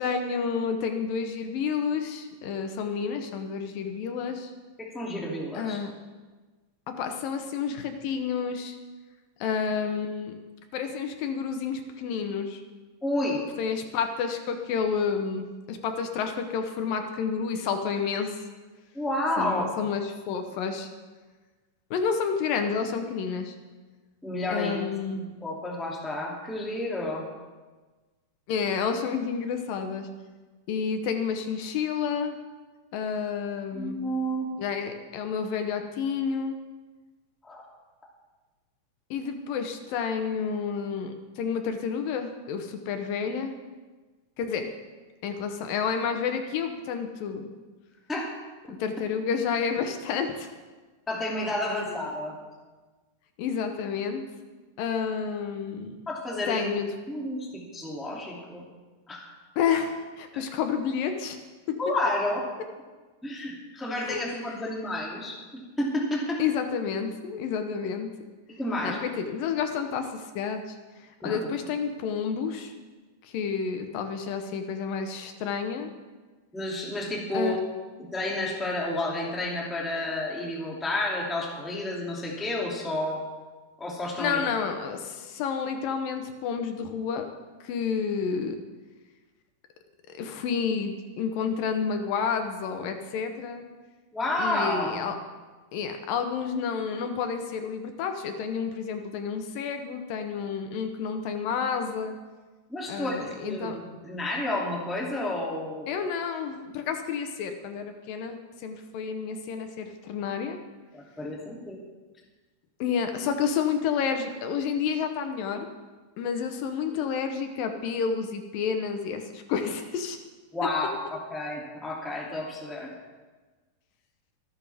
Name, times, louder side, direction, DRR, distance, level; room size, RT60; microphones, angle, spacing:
voice 1, 0.0-4.5 5.5-5.9 6.9-8.8 9.4-10.4 10.7-12.6 13.6-18.4 19.4-20.9 21.9-23.6 24.5-25.2 28.5-30.1 30.7-32.4 32.9-34.0 34.6-36.6 39.1-43.5 44.4-44.7 45.2-47.5 48.7-50.5 51.8-52.0 53.4-54.2 54.8-56.0 56.5-56.9 59.6-61.4 61.7-61.8 64.0-64.2 66.4-68.1 68.8-72.7 73.2-75.9 77.3-77.6 84.2-87.3 87.6-88.6 90.1-93.7 94.4-95.1 95.7-102.1 102.9-103.8 105.9-110.6 112.8-115.7 116.2-120.2, left 6 dB, 80° left, 6 dB, 2.6 m, -30 dB
voice 2, 4.8-5.8 13.0-13.4 18.9-19.7 24.2-24.9 25.1-27.2 33.7-34.5 37.4-37.6 48.1-48.3 51.1-52.3 56.1-56.7 57.1-58.6 59.1-59.2 61.8-62.4 63.2-65.4 65.8-66.4 68.6-69.0 71.2-71.4 76.5-77.6 78.0-83.2 83.8-84.4 94.1-95.0 102.7-103.8 104.0-105.9 110.9-111.8 120.5-122.9, left 1 dB, ahead, -3 dB, 1.8 m, -30 dB
24.5 x 11.0 x 3.5 m, 1.3 s
omnidirectional pair, 4.1 m